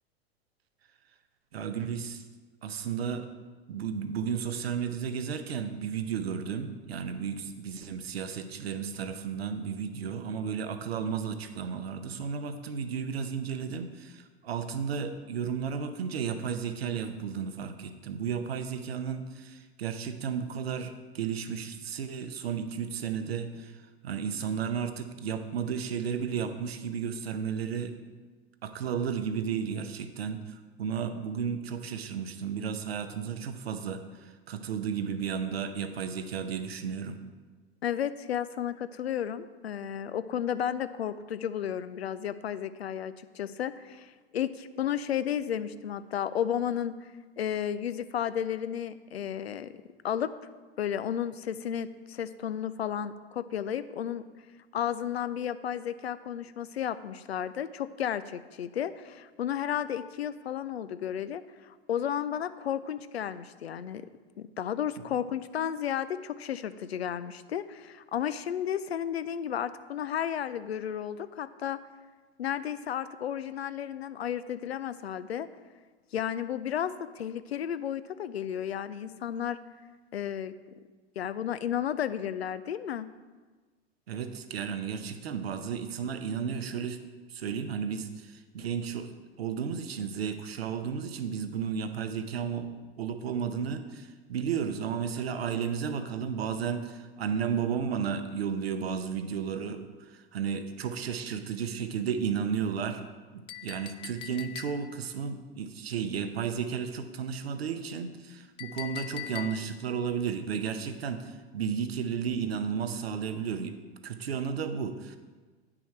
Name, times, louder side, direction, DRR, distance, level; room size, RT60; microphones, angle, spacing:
voice 1, 1.5-2.2 2.6-3.3 3.7-27.9 28.6-37.2 84.1-87.0 87.3-92.7 93.0-103.0 103.3-113.7 114.0-115.2, right 7 dB, 70° right, 8 dB, 0.8 m, -33 dB
voice 2, 37.8-47.0 47.4-50.3 50.8-54.2 54.7-64.1 64.4-71.8 72.4-75.5 76.1-79.6 80.1-80.5 81.2-83.1, left 9 dB, 75° left, 14 dB, 0.5 m, -33 dB
Chink clink, 103.5-105.1 108.6-109.9, left 12 dB, 15° left, 0.3 m, -41 dB
9.9 x 6.2 x 4.5 m, 1.3 s
figure-of-eight pair, 80°, 32 cm